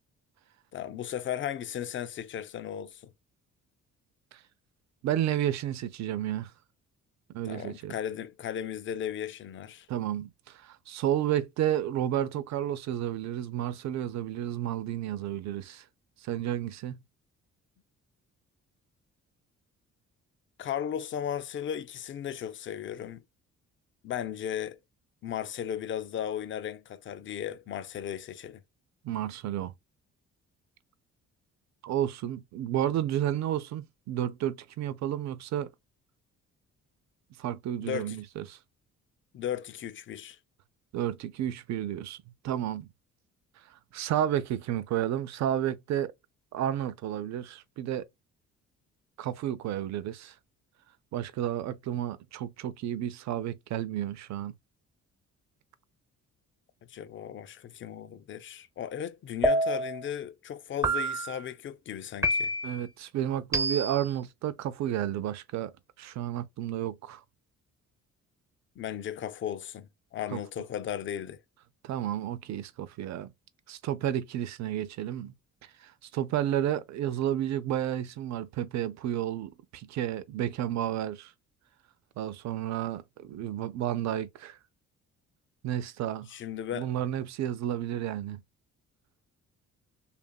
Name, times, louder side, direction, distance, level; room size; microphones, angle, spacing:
voice 1, 0.7-3.1 7.4-9.9 20.6-23.2 24.0-24.8 25.2-28.6 37.8-38.2 39.3-40.4 56.9-62.5 68.8-71.4 86.3-86.9, left 9 dB, 40° left, 0.4 m, -36 dB
voice 2, 5.0-6.5 7.3-7.9 9.9-15.8 16.2-17.0 29.0-29.7 31.8-35.7 37.4-38.6 40.9-42.9 43.6-46.1 46.5-48.1 49.2-50.3 51.1-54.5 62.6-65.7 66.0-67.2 70.3-70.4 71.8-73.3 73.7-75.3 75.6-81.3 82.2-84.6 85.6-86.3 86.7-88.4, right 11 dB, 65° right, 0.5 m, -31 dB
sound 1, 59.4-60.0 60.8-61.4 62.2-62.8 63.5-64.1, right 1 dB, 10° right, 0.5 m, -27 dB
2.7 x 2.5 x 2.2 m
cardioid pair, 90°, 30 cm